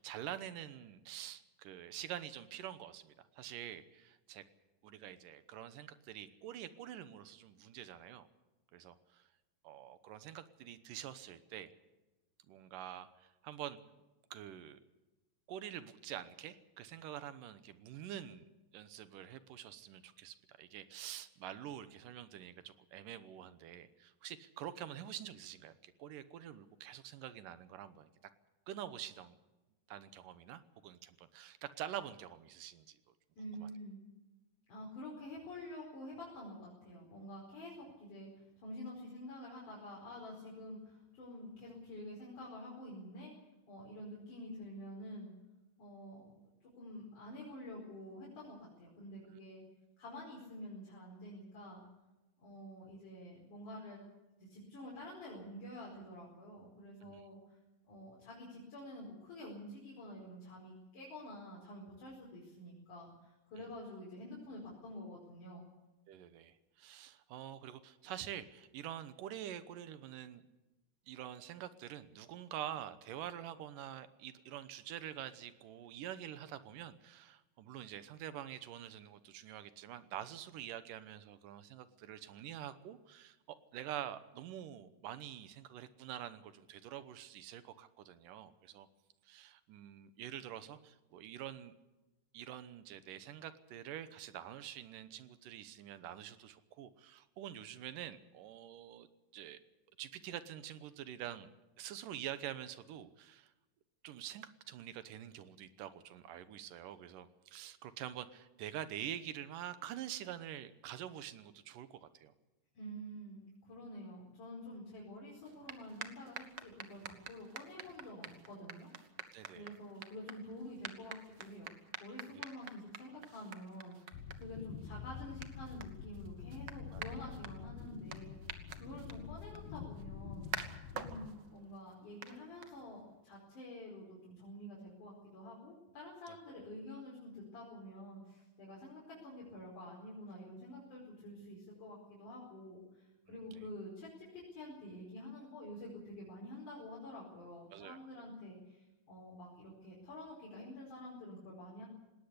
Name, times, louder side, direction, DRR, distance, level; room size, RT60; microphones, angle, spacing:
voice 1, 0.0-4.4 4.8-8.3 8.7-9.2 9.6-11.7 12.5-13.8 14.3-14.8 15.5-28.1 28.7-29.4 29.9-33.0 33.6-33.7 49.3-49.4 57.0-57.2 63.6-63.7 66.1-70.4 71.1-88.9 89.2-91.7 92.3-99.1 99.3-99.6 100.0-101.5 101.8-103.5 104.0-112.3 119.3-119.7 122.3-122.5 126.9-127.0 136.3-136.4 143.6-143.7 147.7-148.0, right 11 dB, 80° right, 13 dB, 2.6 m, -47 dB
voice 2, 33.4-34.0 34.7-43.3 43.7-45.3 45.8-49.6 50.0-51.8 52.4-54.0 54.5-57.6 57.9-65.7 112.7-118.9 119.5-151.9, left 1 dB, 65° left, -4 dB, 6.3 m, -49 dB
sound 1, 115.4-133.2, right 7 dB, 55° right, 1.2 m, -50 dB
sound 2, 124.1-131.3, left 8 dB, 80° left, 2.8 m, -47 dB
19.5 x 18.0 x 8.4 m, 1.1 s
omnidirectional pair, 3.8 m